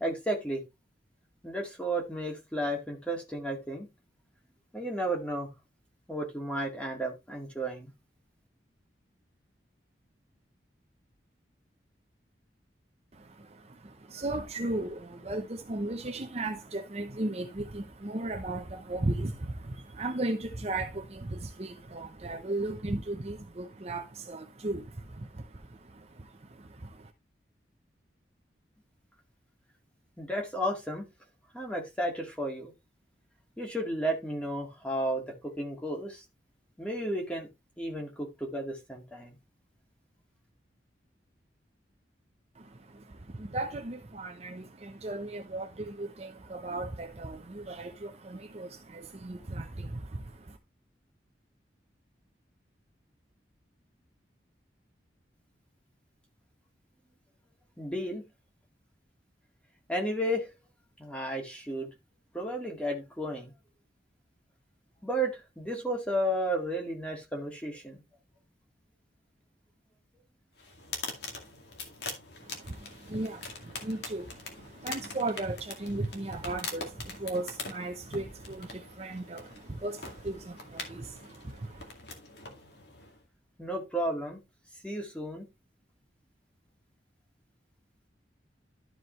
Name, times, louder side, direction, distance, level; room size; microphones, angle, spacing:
voice 1, 0.0-0.6 1.4-3.9 4.7-5.5 6.1-7.9 30.2-31.1 31.5-32.7 33.6-36.2 36.8-37.5 37.8-39.4 57.8-58.3 59.9-60.5 61.0-61.9 62.3-63.5 65.0-68.0 83.6-84.4 84.8-85.5, right 1 dB, 5° left, 2.1 m, -33 dB
voice 2, 13.1-27.1 42.5-50.6 72.4-81.9, right 2 dB, 35° right, 0.8 m, -36 dB
sound 1, 70.6-83.2, left 3 dB, 65° left, 2.2 m, -43 dB
12.5 x 5.0 x 3.2 m
head